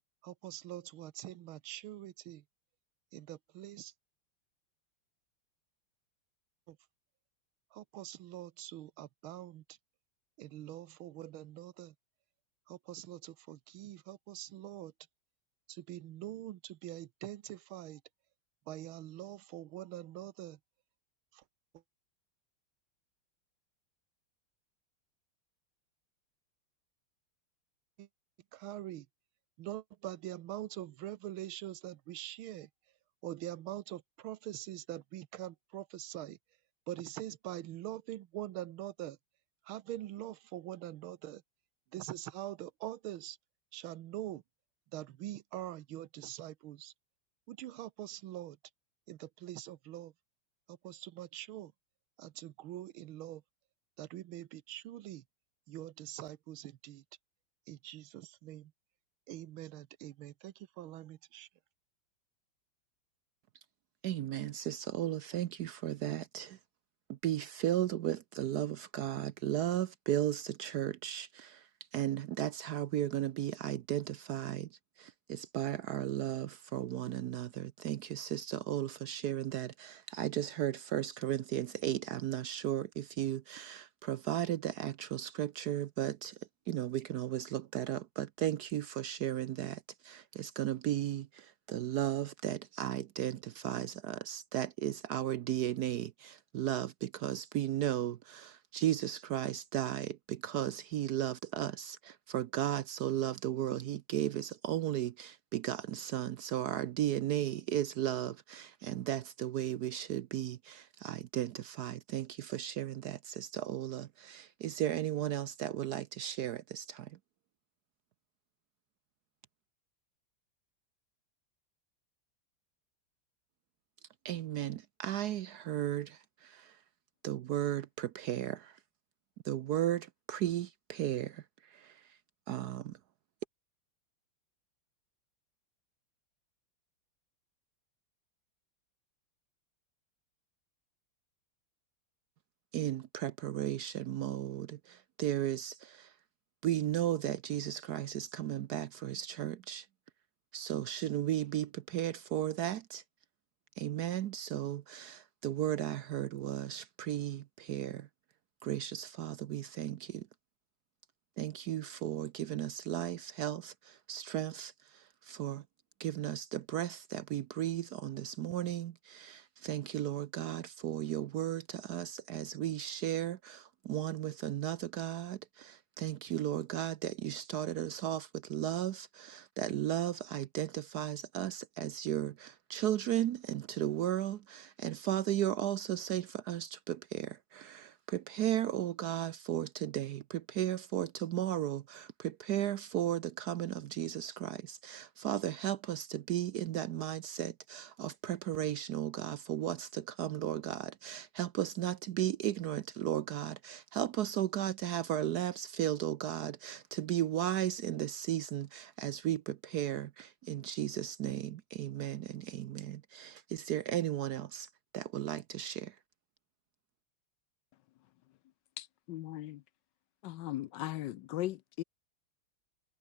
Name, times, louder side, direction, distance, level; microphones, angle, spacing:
voice 1, 0.2-2.4 3.1-3.9 6.7-6.8 7.7-9.8 10.4-11.9 12.7-14.9 15.7-18.0 18.7-20.6 21.3-21.4 28.0-28.1 28.5-29.1 29.6-32.7 33.2-36.4 36.9-39.2 39.6-41.4 41.9-43.4 43.7-44.4 44.9-46.9 47.5-48.6 49.1-50.1 50.7-51.7 52.2-53.4 54.0-55.2 55.7-57.0 57.7-58.7 59.3-61.5, right 14 dB, 90° right, 1.7 m, -44 dB
voice 2, 64.0-66.6 67.1-86.4 86.7-117.2 124.2-126.8 127.2-128.8 129.4-132.2 132.5-133.0 142.7-146.1 146.6-149.9 150.5-153.0 153.8-158.1 158.6-160.3 161.4-165.6 166.0-216.0, right 12 dB, 70° right, 1.0 m, -35 dB
voice 3, 218.8-219.6 220.2-221.8, left 15 dB, 70° left, 1.1 m, -38 dB
omnidirectional pair, 2.2 m